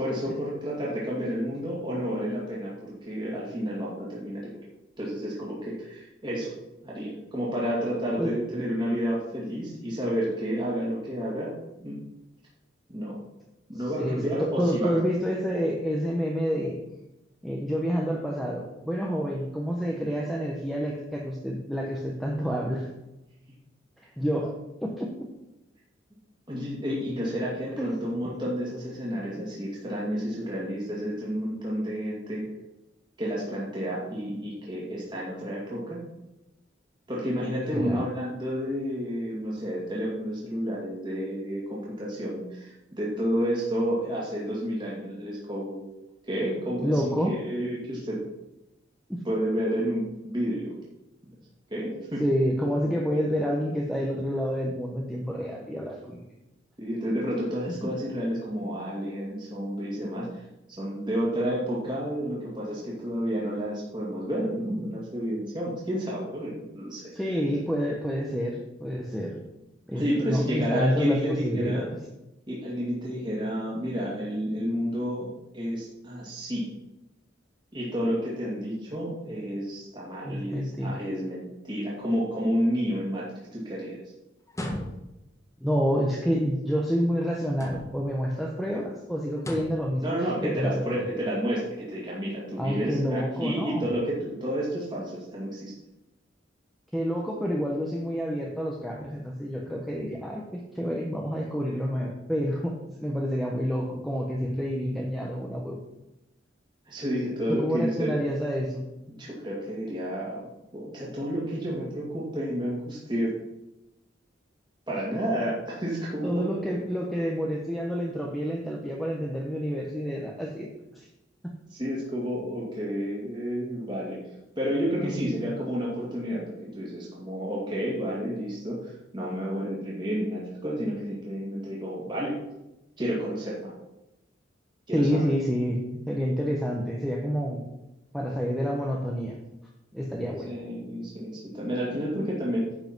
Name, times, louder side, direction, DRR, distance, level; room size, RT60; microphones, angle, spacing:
voice 1, 0.0-4.5 5.0-6.6 6.8-11.5 11.8-12.0 12.9-13.2 13.7-14.9 26.5-32.4 33.2-36.0 37.1-45.8 46.3-48.2 49.2-50.7 51.7-52.2 56.8-60.4 60.7-67.1 69.9-71.9 72.5-76.7 77.7-84.0 90.0-95.7 106.9-108.1 109.2-110.4 110.7-113.3 114.9-116.5 121.8-124.2 124.6-132.3 133.0-133.7 134.9-135.3 140.5-142.7, equal, 25° right, -6 dB, 2.5 m, -30 dB
voice 2, 13.9-16.8 17.4-22.9 24.0-24.5 24.8-25.1 27.8-27.9 29.3-29.6 37.7-38.1 46.8-47.3 49.1-49.2 52.2-56.2 67.1-69.4 69.9-72.0 80.2-80.9 85.6-90.1 90.4-90.9 92.6-93.9 96.9-105.8 107.5-108.8 116.2-121.1 125.0-125.3 134.9-135.8 136.1-137.6 138.1-139.4 139.9-140.6, equal, ahead, -2 dB, 1.0 m, -28 dB
sound 1, 84.5-85.3 87.5-88.1 89.4-89.9, left 1 dB, 15° left, 1.4 m, -36 dB
11.0 x 4.9 x 6.1 m, 0.93 s
head